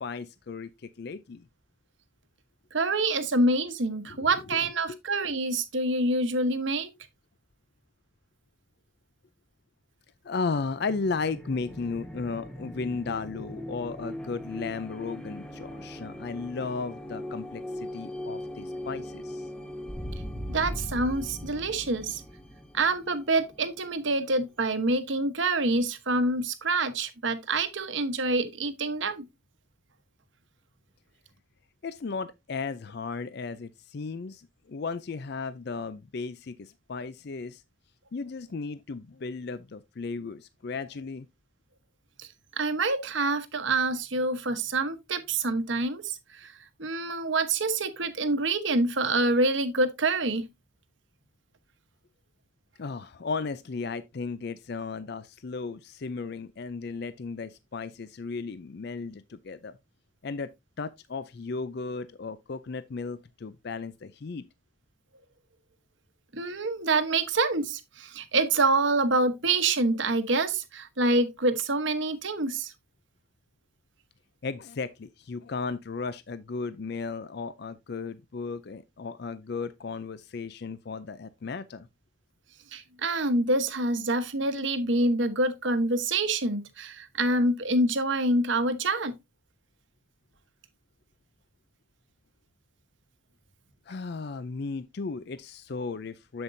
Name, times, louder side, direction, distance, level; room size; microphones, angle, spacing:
voice 1, 0.0-1.5 4.1-4.2 4.5-5.0 10.2-19.5 31.8-37.6 38.1-41.3 52.8-59.8 60.2-60.5 60.8-64.4 74.4-81.9 93.9-96.4, left 4 dB, 50° left, 0.4 m, -35 dB
voice 2, 2.7-6.9 20.5-22.2 22.7-29.2 42.2-42.3 42.6-46.5 46.8-50.5 66.3-72.7 82.7-89.1, right 2 dB, 65° right, 1.1 m, -26 dB
sound 1, 10.7-24.1, equal, 5° left, 0.8 m, -39 dB
7.8 x 7.4 x 2.6 m
head